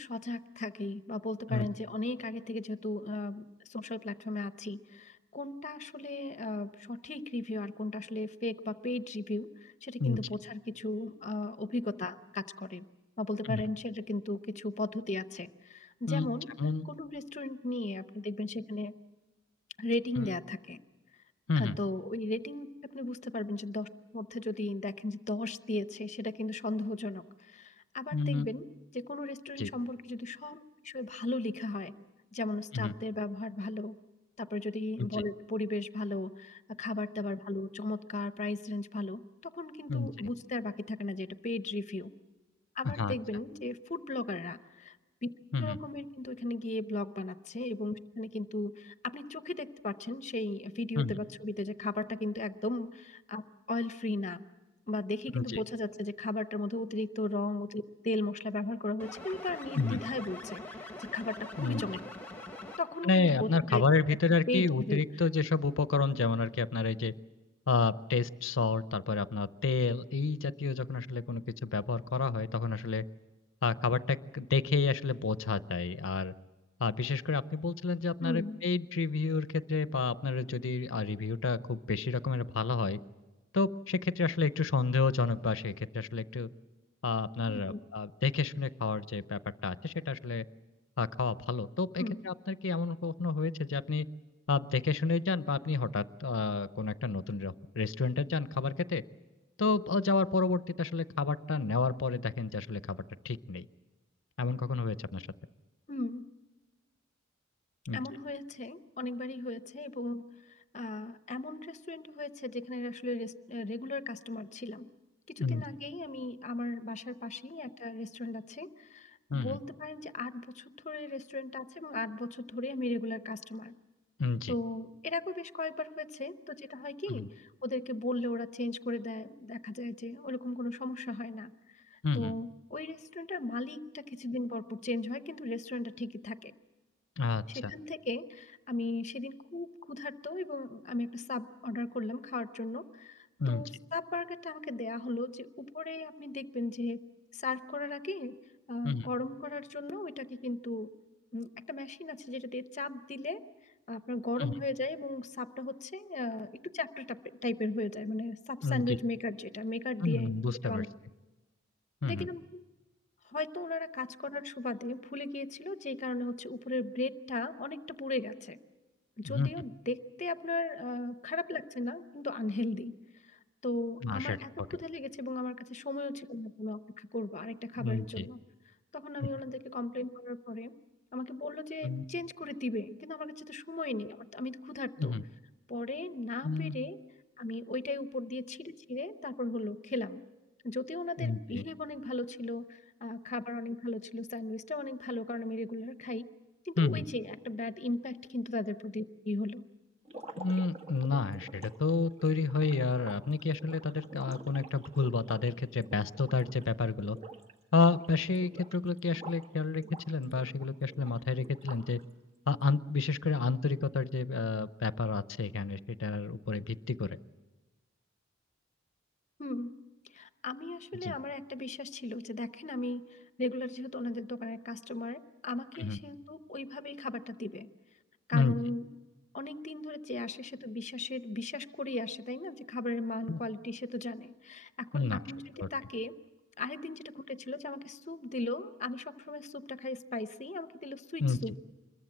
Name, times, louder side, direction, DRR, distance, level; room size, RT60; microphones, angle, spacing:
voice 1, 0.0-12.8 13.2-16.5 16.8-19.0 19.8-20.8 21.6-28.6 28.9-30.6 30.8-31.9 32.3-34.0 34.4-42.1 42.8-45.0 45.2-45.3 45.6-53.4 53.7-54.4 54.9-62.0 62.8-63.8 64.5-65.0 78.2-78.6 87.5-87.8 92.0-92.2 105.9-106.2 107.9-110.2 110.7-114.9 115.3-123.7 124.5-131.5 131.9-136.5 137.5-148.4 148.7-150.9 151.3-153.4 153.9-160.3 160.6-160.9 162.0-162.6 163.3-168.6 169.2-172.9 173.6-178.4 178.9-180.8 181.1-185.2 185.7-187.0 187.4-190.2 190.6-196.3 196.7-199.7 219.4-219.7 220.1-227.7 228.3-228.9 229.3-236.2 236.6-241.5, left 2 dB, 35° left, 12 dB, 0.8 m, -37 dB
voice 2, 28.1-28.5 29.6-29.7 32.7-32.9 35.0-35.3 39.9-40.1 42.8-43.2 45.5-45.8 51.0-51.1 55.3-55.6 59.8-60.0 61.6-61.8 63.0-67.1 67.7-73.0 73.6-76.3 76.8-83.0 83.5-86.5 87.0-90.4 91.0-94.1 94.5-99.0 99.6-103.0 103.2-103.7 104.4-105.2 107.9-108.0 115.4-115.6 119.3-119.6 124.2-124.5 127.1-127.3 132.0-132.3 137.2-137.7 143.4-143.6 148.8-149.1 154.4-154.5 158.6-159.0 160.0-160.9 162.0-162.3 169.2-169.5 174.0-174.4 177.8-178.3 181.8-182.0 185.0-185.2 186.4-186.7 191.2-191.6 196.8-197.0 200.4-207.2 207.7-212.0 212.5-217.2 221.0-221.2 225.7-226.0 228.3-228.5 233.3-233.4 234.9-235.2 235.6-235.7 241.2-241.4, left 4 dB, 85° left, 15 dB, 0.7 m, -30 dB
sound 1, 59.0-63.1, left 2 dB, 10° left, 1.2 m, -44 dB
sound 2, 200.0-206.7 207.0-207.5 207.8-209.5 209.8-212.0, right 2 dB, 35° right, 1.3 m, -48 dB
25.5 x 22.0 x 7.4 m, 1.1 s
head